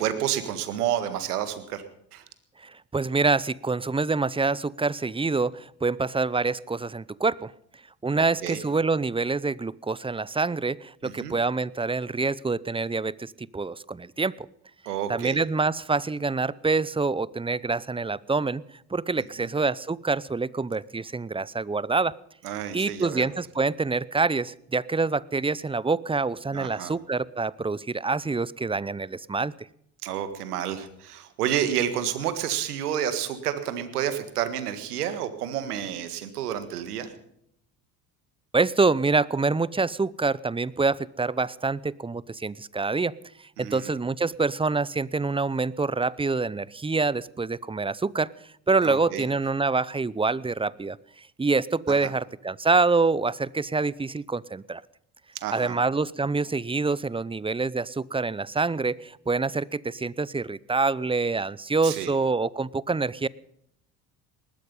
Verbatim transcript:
cuerpo si consumo demasiada azúcar? Pues mira, si consumes demasiada azúcar seguido, pueden pasar varias cosas en tu cuerpo. Una es que Okey. suben los niveles de glucosa en la sangre, lo que puede Ujú. aumentar el riesgo de tener diabetes tipo dos con el tiempo. También es Okey. más fácil ganar peso o tener grasa en el abdomen porque el Ujú. exceso de azúcar suele convertirse en grasa guardada. Ay, Y sí, ya tus veo. dientes pueden tener caries, ya que las bacterias en la boca usan el Ajá. azúcar para producir ácidos que dañan el esmalte. Oh, qué mal. Oye, ¿y el consumo excesivo de azúcar también puede afectar mi energía o cómo me siento durante el día? Esto, mira, comer mucha azúcar también puede afectar bastante cómo te sientes cada día. Entonces, Mm, muchas personas sienten un aumento rápido de energía después de comer azúcar, pero luego okey. tienen una baja igual de rápida. Y esto puede Ajá, dejarte cansado o hacer que sea difícil concentrarte. ajá. Además, los cambios seguidos en los niveles de azúcar en la sangre pueden hacer que te sientas irritable, ansioso Sí. o con poca energía.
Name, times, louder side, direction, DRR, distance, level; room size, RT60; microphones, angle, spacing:
voice 1, 0.0-1.8 2.1-2.2 8.1-8.6 11.0-11.4 14.9-15.4 19.4-19.5 22.4-23.3 26.5-26.9 30.0-37.1 43.6-44.0 48.8-49.2 52.0-52.1 55.4-55.8 61.8-62.1, right 10 dB, 85° right, 11 dB, 1.9 m, -30 dB
voice 2, 2.6-7.5 8.0-14.4 15.1-18.6 18.9-22.1 22.7-29.5 38.5-43.1 43.6-48.3 48.7-51.0 51.4-54.8 55.5-63.3, right 3 dB, 10° right, 22 dB, 0.7 m, -26 dB
20.0 x 13.5 x 5.4 m, 0.74 s
hypercardioid pair, 60°, 44 cm